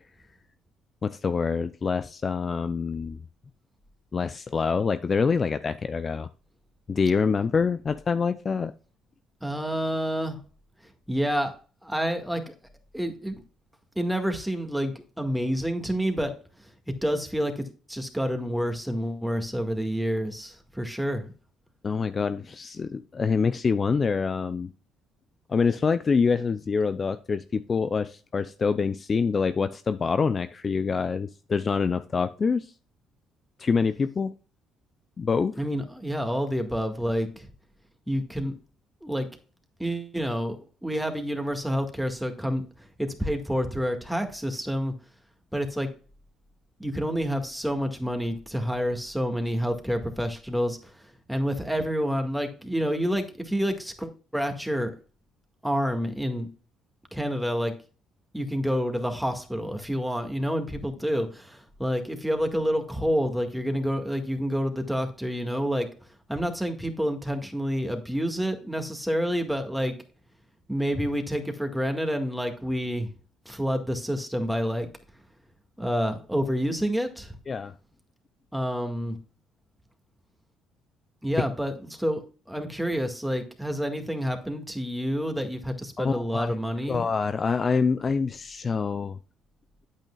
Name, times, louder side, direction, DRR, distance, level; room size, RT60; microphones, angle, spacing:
voice 1, 1.0-3.2 4.1-6.3 6.9-8.7 21.8-24.7 25.5-32.7 33.6-34.3 35.2-35.5 77.5-77.7 86.0-86.5 86.9-89.2, left 5 dB, 40° left, 12 dB, 0.5 m, -26 dB
voice 2, 9.4-10.4 11.1-11.5 11.8-12.5 12.9-13.3 13.9-16.3 16.9-21.3 35.6-37.5 38.1-38.5 39.0-39.3 39.8-44.9 45.5-45.9 46.8-54.9 55.6-56.5 57.1-57.7 58.3-65.9 66.3-69.9 70.7-73.1 73.4-74.9 75.8-77.3 78.5-79.2 81.2-87.1, equal, ahead, 5 dB, 1.8 m, -28 dB
8.9 x 8.4 x 2.3 m, 0.37 s
supercardioid pair, 75°, 0 cm